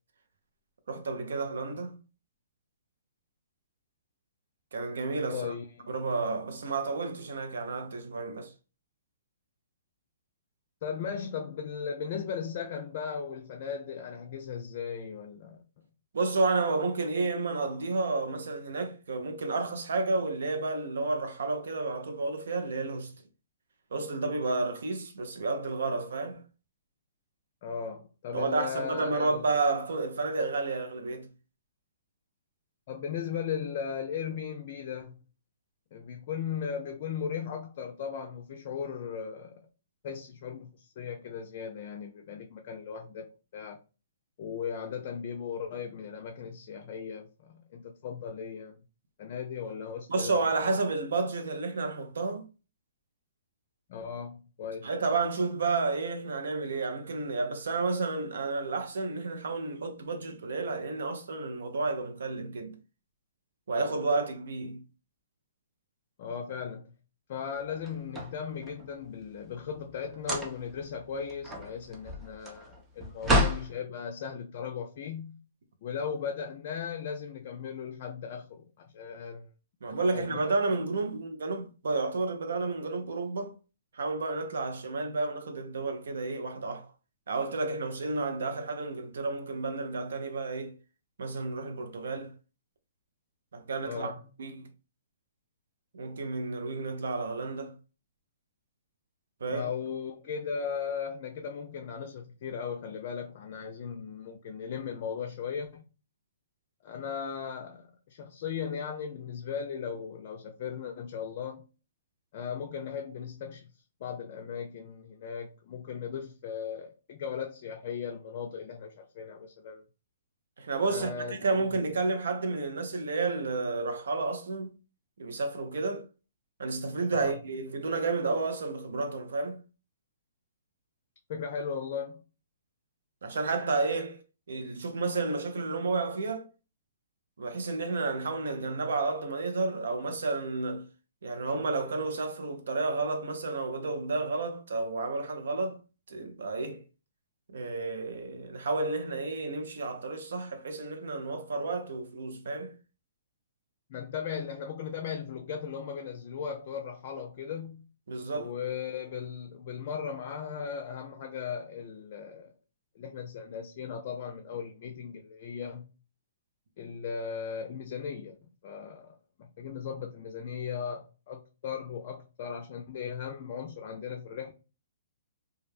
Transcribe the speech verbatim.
رحت قبل كده هولندا. كانت جميلة الصراحة طيب. تجربة، بس ما طولتش هناك يعني، قعدت أسبوعين بس. طب ماشي. طب بال- بالنسبة للسكن بقى والفنادق هنحجزها ازاي ولا؟ بص هو أنا ممكن إيه، يا إما نقضيها مثلا هناك، ممكن أرخص حاجة واللي هي بقى اللي هو الرحالة وكده على طول بيقعدوا فيها، اللي هي الهوستل. الهوستل ده بيبقى رخيص بس بيقضي الغرض، فاهم. اه. طب هو ال ده أحسن بدل ما نقعد بقى في فنادق غالية أغلبيتها. طب بالنسبة للاير بي ام بي ده، بيكون بيكون مريح اكتر طبعا، وفي شعور، آه، تحس شعور بخصوصية كده زيادة، يعني بيبقى ليك مكان لوحدك وبتاع، وعادة بيبقوا قريب من الأماكن السياحية. فأنت تفضل إيه يعني؟ فنادق ولا بص هوستل هو على حسب ولا؟ البادجت اللي إحنا هنحطها. آه كويس. ساعتها بقى نشوف بقى ايه احنا هنعمل ايه يعني، ممكن يعني، بس انا مثلا انا الاحسن ان احنا نحاول نحط بادجت قليله، لان اصلا الموضوع هيبقى مكلف جدا وهياخد وقت كبير. آه فعلا. فلازم نهتم جدا بال- بالخطة بتاعتنا وندرسها كويس، بحيث إن إحنا الموضوع مش هيبقى سهل التراجع فيه، ولو بدأناه لازم نكمله لحد آخره عشان ما بقول لك احنا نحقق. بدأنا من جنوب من جنوب يعتبر بدأنا من جنوب اوروبا. نحاول بقى نطلع على الشمال بقى وناخد الدول كده ايه واحده واحده. يعني قلت لك احنا وصلنا عند اخر حاجه انجلترا، ممكن بقى نرجع تاني بقى ايه، مثلا نروح البرتغال، بعد كده نطلع على آه. النرويج، ممكن من النرويج نطلع على هولندا، ما فاهم. هو كده احنا كده ممكن هنصرف كتير قوي، خلي بالك، فاحنا عايزين ممكن نلم الموضوع شوية. انا شخصيا يعني بالنسبة لي لو لو سافرنا ان شاء الله، آه، ممكن نحب نستكشف بعض الاماكن هناك، ممكن نضيف آه، الجولات السياحية، المناطق اللي احنا مش عارفينها مثلا. احنا بص احنا آه، كده كده ممكن نكلم حد من الناس اللي هي الرحالة أصلا، اللي بيسافروا كده، هنستفيد، اه هيفيدونا جامد أوي أصلا بخبراتهم، فاهم. فكرة حلوة والله. عشان حتى إيه، نشوف مثلا المشاكل اللي هم وقعوا فيها، بحيث إن إحنا نحاول نتجنبها على قد ما نقدر، أو مثلا يعني هم لو كانوا سافروا بطريقة غلط مثلا، أو بدأوا بداية غلط أو عملوا حاجة غلط، يبقى إيه، إيه، نحاول إن إحنا إيه نمشي على الطريق الصح، بحيث إن إحنا نوفر وقت وفلوس، فاهم. نتابع ال- احنا ممكن نتابع الفلوجات اللي هم بينزلوها بتوع الرحالة وكده، بالظبط. وبالمرة معاها أهم حاجة ال- اللي احنا نس- ناسيينها طبعا من أول الميتنج، اللي هي ال- الميزانية. فمحتاجين نظبط الميزانية أكتر وأكتر، عشان دي أهم عنصر عندنا في الرحلة.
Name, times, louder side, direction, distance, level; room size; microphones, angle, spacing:
voice 1, 0.9-2.0 4.7-5.5 5.9-8.5 16.1-23.1 23.9-26.4 28.3-31.3 50.1-52.5 54.8-62.8 63.7-64.8 79.8-83.5 83.9-86.9 87.3-90.7 91.2-92.3 93.5-94.1 94.4-94.7 95.9-97.8 99.4-99.7 120.6-124.7 125.2-126.0 126.6-129.6 133.2-134.2 134.5-136.5 137.4-140.9 141.2-145.8 146.1-146.8 147.5-152.7 158.1-158.5, right 3 dB, 75° right, 0.6 m, -31 dB
voice 2, 5.3-5.9 10.8-15.6 27.6-29.5 32.9-35.2 35.9-39.7 40.0-43.8 44.4-48.8 49.2-50.8 53.9-54.9 66.2-66.9 67.3-75.4 75.8-79.5 79.9-80.5 93.9-94.2 99.5-105.8 106.8-111.7 112.3-113.6 114.0-119.8 120.9-121.9 127.1-127.4 131.3-132.2 153.9-157.9 158.3-162.5 163.0-165.9 166.8-168.4 168.6-174.5, left 7 dB, 50° left, 0.3 m, -37 dB
sound 1, 67.8-68.9 70.1-70.8 71.2-73.7, equal, 15° right, 0.5 m, -30 dB
2.3 x 2.0 x 3.2 m
hypercardioid pair, 145°, 0 cm